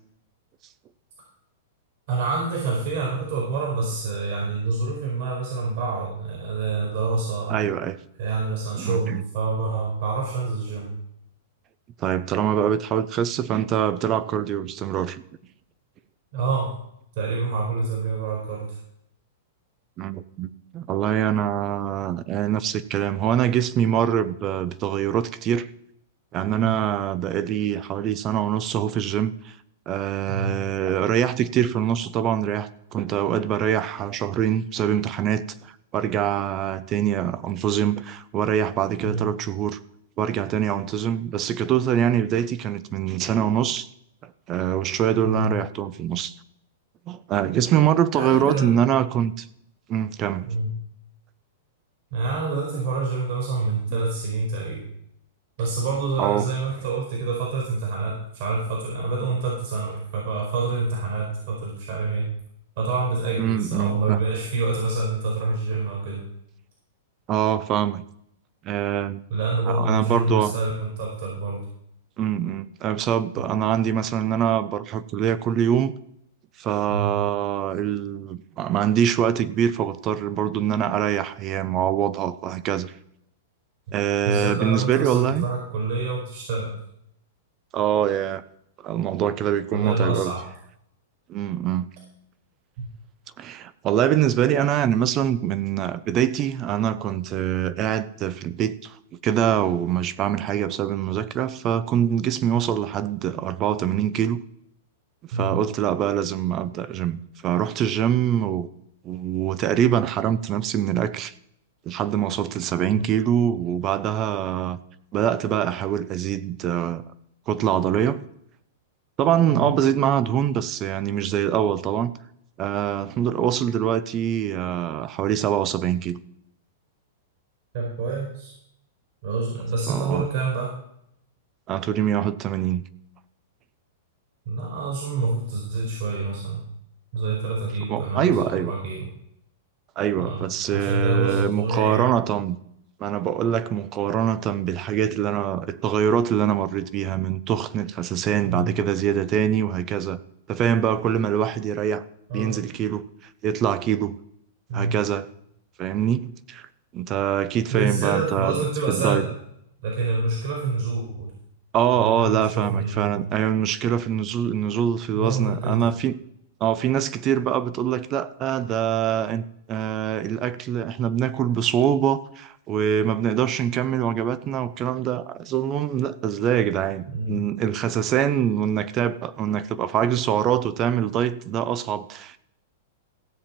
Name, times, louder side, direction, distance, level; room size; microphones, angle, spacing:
voice 1, 2.1-7.6 8.2-10.9 16.3-16.7 17.1-18.8 26.6-26.7 30.3-30.6 39.0-39.3 45.2-45.6 48.1-48.7 50.5-50.8 52.1-54.8 55.6-62.3 62.8-66.2 69.3-71.6 73.4-73.5 76.9-77.1 84.2-86.8 89.7-90.4 92.8-92.9 105.3-105.6 112.9-113.0 119.5-119.7 127.7-128.5 129.2-130.7 134.4-136.6 137.1-139.1 140.2-142.1 148.4-148.7 152.3-152.6 154.7-155.0 157.7-159.3 159.8-161.3 161.9-163.2 165.1-166.0 177.1-177.4, right 3 dB, 60° right, 4.7 m, -26 dB
voice 2, 7.5-8.0 8.8-9.2 12.0-15.2 20.0-25.7 26.3-29.5 29.9-39.8 40.2-43.9 44.2-46.3 47.1-49.5 49.9-50.5 53.9-54.0 56.2-56.5 63.4-64.2 67.3-68.0 68.6-69.2 69.7-70.5 72.2-75.9 76.6-82.9 83.9-85.5 87.7-88.4 88.8-90.3 91.3-91.9 93.4-99.0 99.2-104.4 105.3-108.7 109.0-111.3 111.9-114.8 115.1-117.0 117.5-118.2 119.2-122.1 122.6-126.2 129.9-130.3 131.7-132.8 137.9-138.7 140.0-142.6 143.0-150.2 150.5-152.0 152.3-153.1 153.4-154.2 154.7-155.3 155.8-159.3 161.7-166.2 166.6-169.4 169.7-182.4, right 10 dB, 30° right, 0.6 m, -24 dB
16.0 x 7.3 x 4.4 m
hypercardioid pair, 145°, 0 cm